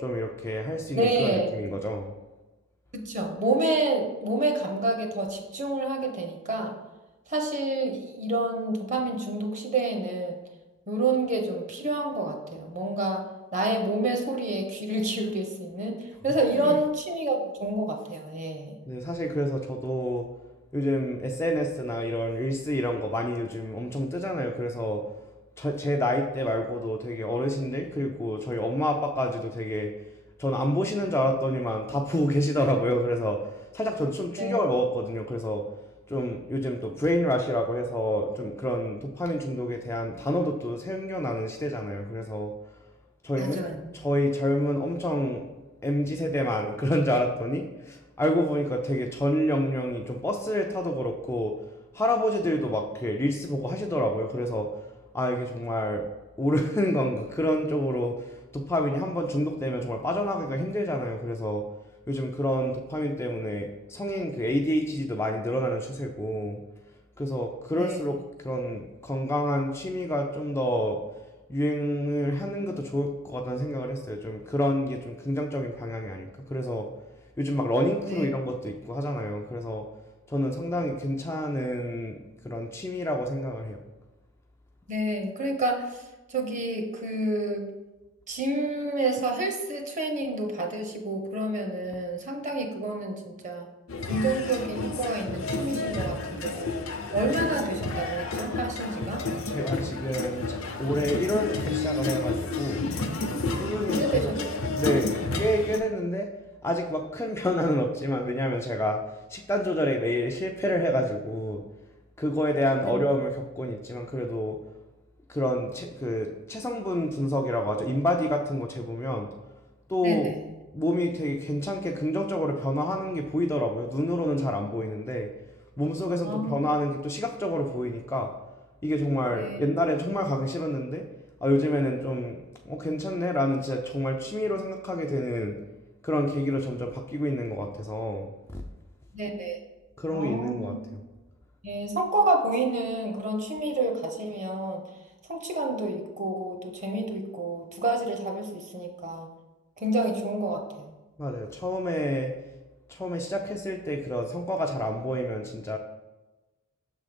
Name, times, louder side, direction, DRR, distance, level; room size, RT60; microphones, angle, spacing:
voice 1, 0.0-2.1 16.6-16.8 18.9-20.3 20.7-25.0 25.6-29.9 30.4-35.6 36.1-42.5 43.2-43.7 43.9-45.4 45.8-51.5 51.9-54.7 55.1-56.1 56.4-61.6 62.1-66.6 67.2-68.2 68.4-71.0 71.5-76.9 77.4-79.9 80.3-82.2 82.4-83.8 99.5-102.9 103.6-104.3 104.7-105.1 105.4-106.3 106.6-109.0 109.3-111.6 112.2-114.6 115.3-119.3 119.9-120.3 120.7-125.3 125.8-128.3 128.8-131.0 131.4-132.4 132.7-135.6 136.0-138.6 140.0-140.7 151.2-152.3 152.9-155.8, equal, 10° left, 2 dB, 0.4 m, -28 dB
voice 2, 1.0-1.5 2.9-6.7 7.3-10.4 10.9-18.8 34.4-34.6 43.4-43.9 67.7-68.1 78.0-78.3 84.9-86.0 86.3-87.7 88.3-93.7 94.1-96.7 97.1-99.2 103.6-104.5 112.8-113.0 120.0-120.5 126.2-126.6 129.3-129.6 139.1-139.6 140.1-140.8 141.6-144.8 145.3-149.3 149.8-150.9, right 2 dB, 35° right, 3 dB, 1.0 m, -29 dB
sound 1, 93.9-105.8, left 3 dB, 70° left, 0.7 m, -31 dB
6.5 x 3.7 x 5.1 m, 1.1 s
head